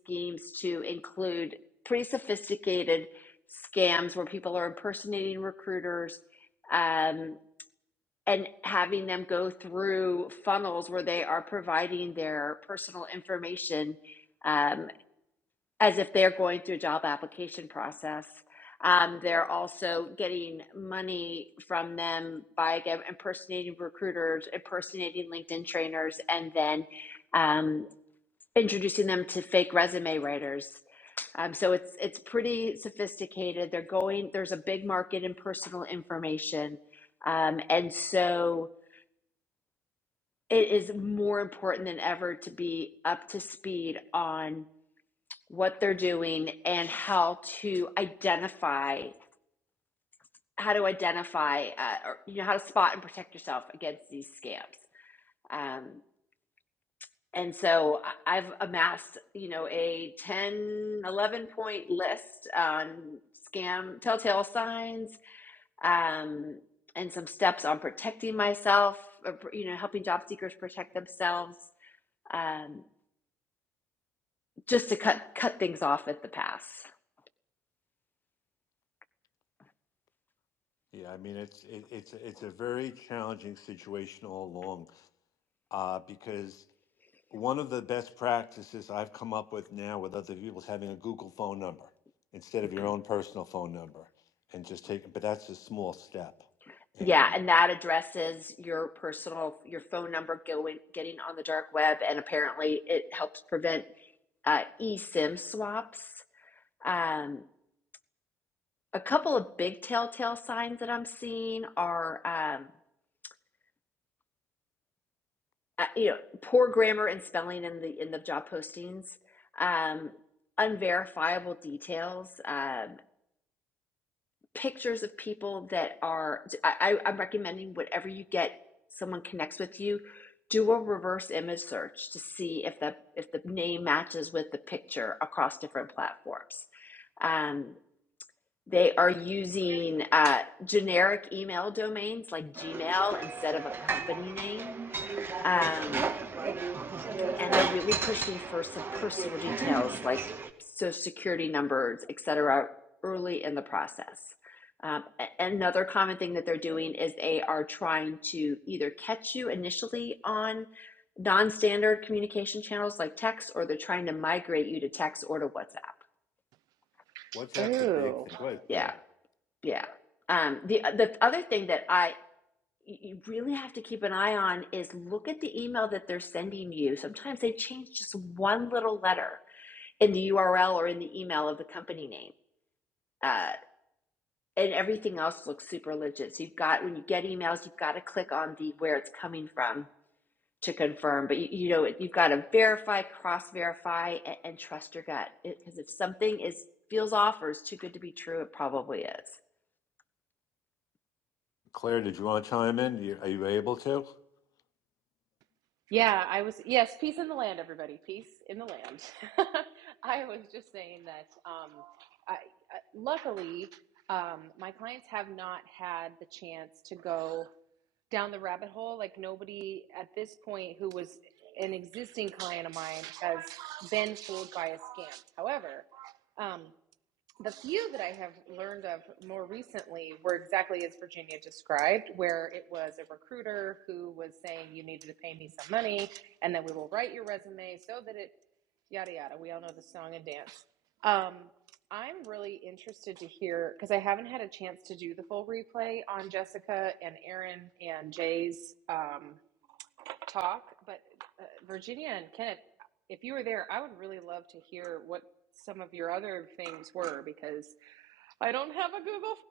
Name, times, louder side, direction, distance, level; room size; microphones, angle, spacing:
voice 1, 0.1-1.6 1.8-6.2 6.6-7.4 8.3-14.9 15.8-18.3 18.5-27.9 28.5-36.8 37.2-38.7 40.5-44.6 45.5-49.1 50.6-54.7 55.5-56.0 57.3-63.2 63.5-66.6 66.9-71.5 72.3-72.8 74.7-76.9 92.8-92.9 96.7-96.8 97.0-103.8 104.4-106.1 106.8-107.4 108.9-112.7 115.8-119.0 119.5-120.1 120.6-123.0 124.5-128.6 129.0-137.7 138.7-145.1 145.4-146.1 147.4-150.2 150.7-152.7 153.0-154.1 154.4-154.6 154.8-165.9 168.7-169.0 169.6-170.0 170.3-172.2 172.9-182.3 183.2-183.6 184.6-189.9 190.6-196.5 196.9-199.2, left 4 dB, 25° left, 1.3 m, -31 dB
voice 2, 80.9-84.9 85.7-86.6 87.3-91.9 92.3-94.1 94.5-96.3 97.0-97.2 167.3-167.7 168.0-168.1 168.4-168.9 201.7-204.1, left 11 dB, 55° left, 0.9 m, -35 dB
sound 1, 142.6-150.5, right 4 dB, 30° right, 2.7 m, -34 dB
voice 3, 167.1-168.6 205.9-213.8 214.1-217.5 218.1-221.2 221.4-226.7 227.4-238.3 238.9-240.6 241.0-241.5 241.9-249.4 250.0-250.6 250.9-252.6 253.1-255.2 255.7-259.4, right 15 dB, 60° right, 0.8 m, -35 dB
20.0 x 17.5 x 9.7 m
figure-of-eight pair, 50°, 7 cm